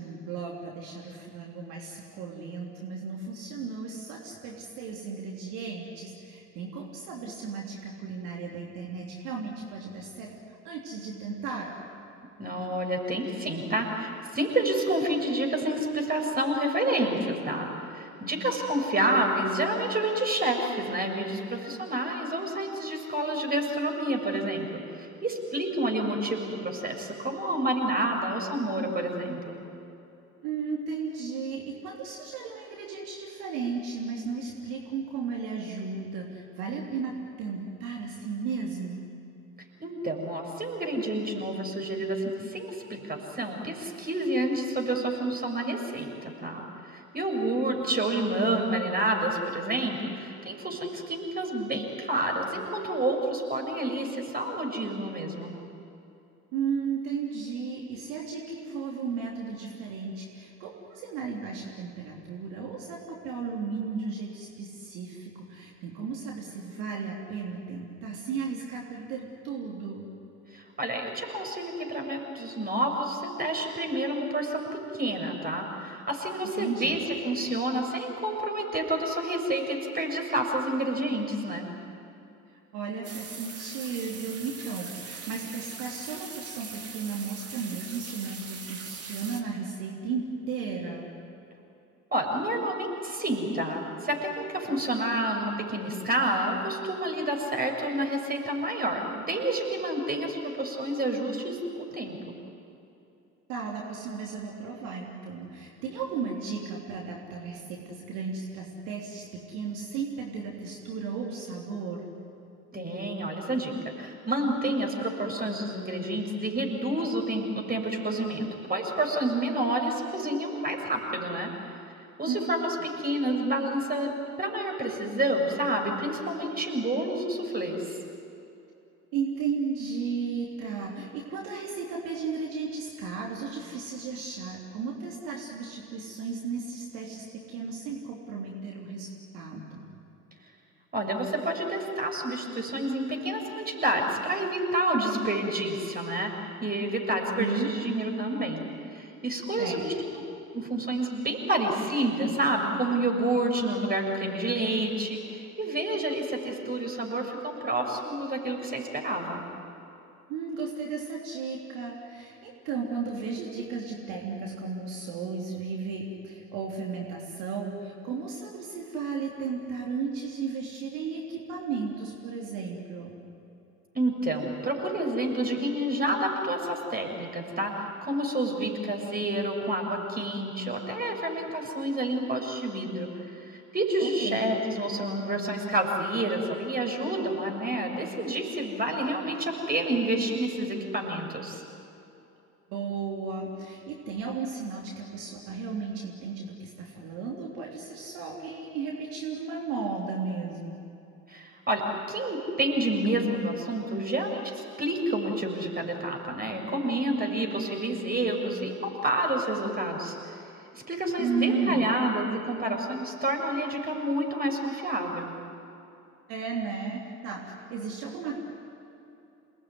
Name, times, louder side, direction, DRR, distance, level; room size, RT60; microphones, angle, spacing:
voice 1, 0.0-10.3 10.6-11.7 30.4-39.0 56.5-70.1 76.6-77.0 82.7-91.1 103.5-112.1 122.3-122.4 129.1-139.8 147.4-147.7 149.5-149.8 160.3-173.2 184.2-184.4 192.7-200.8 211.2-211.9 216.3-218.4, right 5 dB, 65° right, -1 dB, 3.3 m, -34 dB
voice 2, 12.4-29.6 39.8-55.5 70.5-74.7 74.9-81.7 92.1-101.6 101.9-102.2 112.7-121.5 122.2-124.1 124.4-128.0 140.9-146.3 146.6-148.6 148.9-149.9 150.5-159.4 173.9-183.1 183.4-191.6 201.3-201.8 202.1-210.4 210.7-215.3, right 1 dB, 25° right, 2 dB, 6.8 m, -29 dB
sound 1, 83.0-89.4, right 6 dB, 40° right, 3.1 m, -41 dB
28.5 x 20.0 x 9.8 m, 2.8 s
figure-of-eight pair, 55°, 36 cm